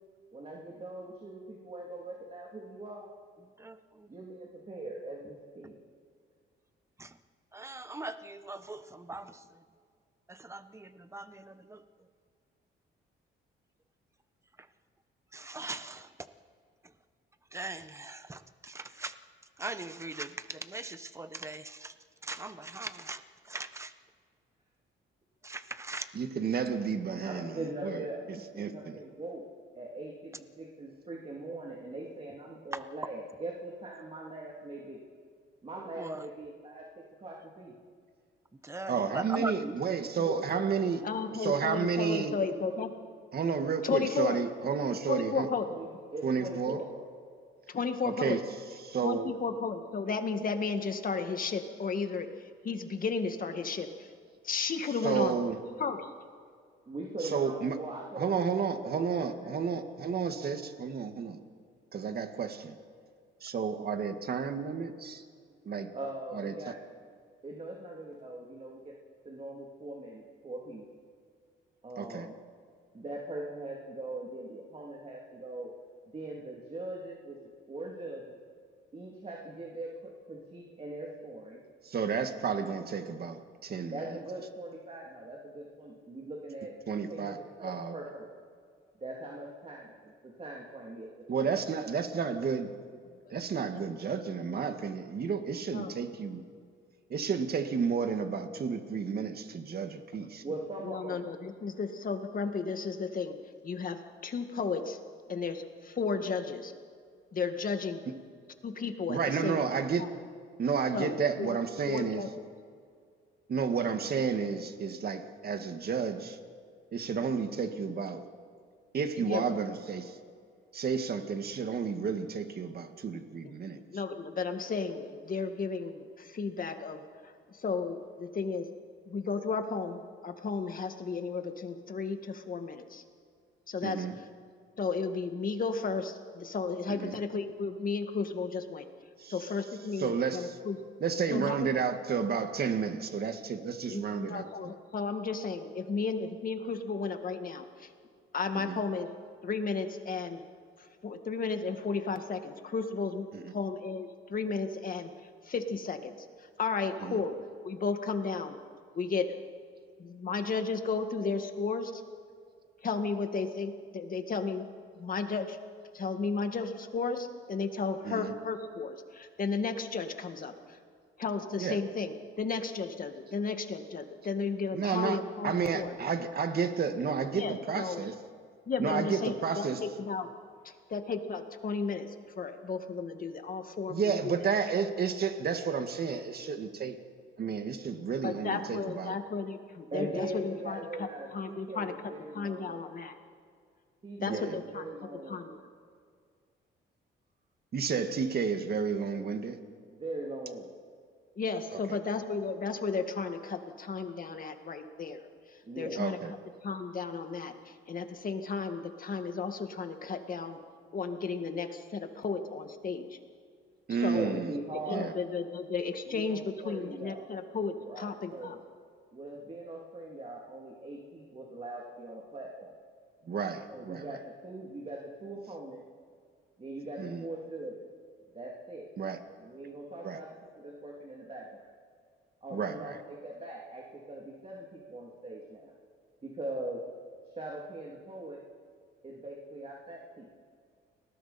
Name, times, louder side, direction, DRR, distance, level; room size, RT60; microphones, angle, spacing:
voice 1, 0.3-3.1 4.1-5.7 27.2-29.4 29.8-35.0 35.6-37.7 42.3-42.9 45.4-47.0 56.9-59.0 59.4-59.9 65.9-66.8 67.4-68.9 69.2-70.9 71.8-72.3 72.9-75.7 76.1-77.4 77.7-78.4 78.9-81.6 83.9-88.3 89.0-91.6 100.4-101.2 189.9-192.8 194.0-195.4 199.9-200.7 205.6-206.0 214.1-215.1 216.0-217.4 217.8-218.6 219.1-222.7 223.7-225.8 226.6-227.7 228.3-228.9 229.4-230.3 230.6-231.7 232.4-235.7 236.2-236.8 237.3-238.4 239.0-240.3, right 2 dB, 30° right, -2 dB, 3.0 m, -41 dB
voice 2, 3.6-4.1 7.0-7.1 7.5-9.4 10.3-11.8 15.3-16.1 17.5-19.1 19.6-21.9 22.2-23.2 23.5-23.9 25.4-26.1 36.0-36.2 38.6-39.8, right 2 dB, 15° right, 11 dB, 1.1 m, -40 dB
voice 3, 26.1-28.1 28.6-28.7 38.9-41.0 41.4-42.3 43.3-45.5 46.2-46.8 48.2-48.4 48.8-49.3 55.0-55.6 57.2-57.8 58.2-61.4 61.9-62.8 63.4-65.2 65.7-65.9 66.3-66.6 72.0-72.3 81.8-84.2 86.9-87.4 87.6-87.9 91.3-92.7 93.3-96.4 97.1-100.4 108.1-108.2 109.1-110.1 110.6-112.2 113.5-116.4 116.9-118.2 118.9-120.2 120.7-123.8 133.8-134.1 136.9-137.2 139.2-139.4 140.0-140.6 141.0-144.4 148.5-148.8 153.3-153.5 157.0-157.2 168.0-168.3 171.6-171.8 174.7-175.2 175.4-178.1 178.8-179.8 183.9-186.9 187.4-189.2 194.2-194.5 197.7-199.6 201.9-202.0 206.0-206.3 213.9-214.5 214.9-215.1 223.3-224.2 227.0-227.3 229.0-229.2 230.0-230.2 232.5-233.0, right 6 dB, 50° right, 7 dB, 1.9 m, -31 dB
voice 4, 41.0-42.9 43.8-44.4 45.1-45.7 47.7-48.4 49.0-52.3 52.6-54.1 54.4-55.4 55.8-56.1 95.7-96.0 100.8-103.4 103.6-105.0 105.3-106.7 107.3-108.0 108.6-109.6 110.0-110.1 110.9-111.6 111.9-112.3 119.2-119.6 123.4-123.6 123.9-128.7 129.1-133.0 133.7-134.0 134.8-138.9 139.3-140.8 141.3-141.7 143.9-147.9 148.3-149.1 149.4-150.4 151.0-153.2 153.5-155.1 155.4-156.2 156.6-157.3 157.6-158.6 159.0-159.4 160.0-162.0 162.8-164.6 165.0-165.6 165.9-170.8 171.2-176.0 177.3-178.0 178.7-180.3 180.6-184.4 188.2-190.8 191.3-191.9 192.3-193.2 194.2-194.8 195.3-195.5 201.4-205.2 205.8-206.2 206.6-210.6 210.9-213.0 214.0-214.3 214.9-218.6, left 5 dB, 45° left, 6 dB, 2.0 m, -34 dB
29.5 x 20.0 x 4.4 m, 2.1 s
cardioid pair, 90°, 20 cm